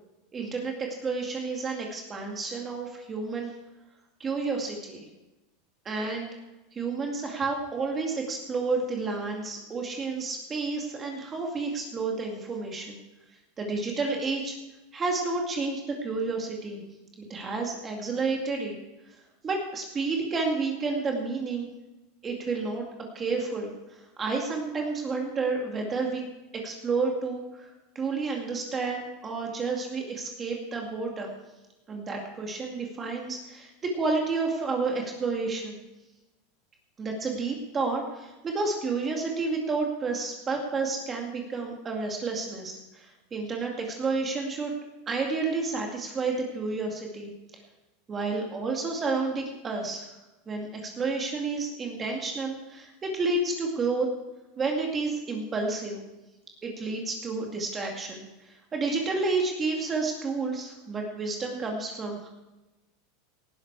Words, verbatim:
Internet exploration is an expansion of human curiosity, and humans have always explored the lands, oceans, space, and how we explore the information. The digital age has not changed the curiosity, it has accelerated it. But speed can weaken the meaning, it will not a careful. I sometimes wonder whether we explore to truly understand or just we escape the boredom. And that question defines the quality of our exploration. That's a deep thought because curiosity without pers- purpose can become a restlessness. Internet exploration should ideally satisfy the curiosity while also surrounding us. When exploration is intentional, it leads to growth. When it is impulsive, it leads to distraction. A digital age gives us tools, but wisdom comes from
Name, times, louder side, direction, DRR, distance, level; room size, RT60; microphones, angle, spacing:
voice 1, 0.3-3.5 4.2-5.1 5.8-6.3 6.7-13.0 13.6-14.6 14.9-16.8 17.3-18.7 19.4-21.7 22.2-22.8 23.1-26.2 26.5-31.3 31.9-35.8 37.0-44.7 45.1-47.3 48.1-50.1 50.5-54.1 54.6-56.0 56.6-62.3, right 3 dB, 20° right, 1 dB, 2.2 m, -30 dB
18.0 x 11.5 x 4.7 m, 1.0 s
supercardioid pair, 145°, 0 cm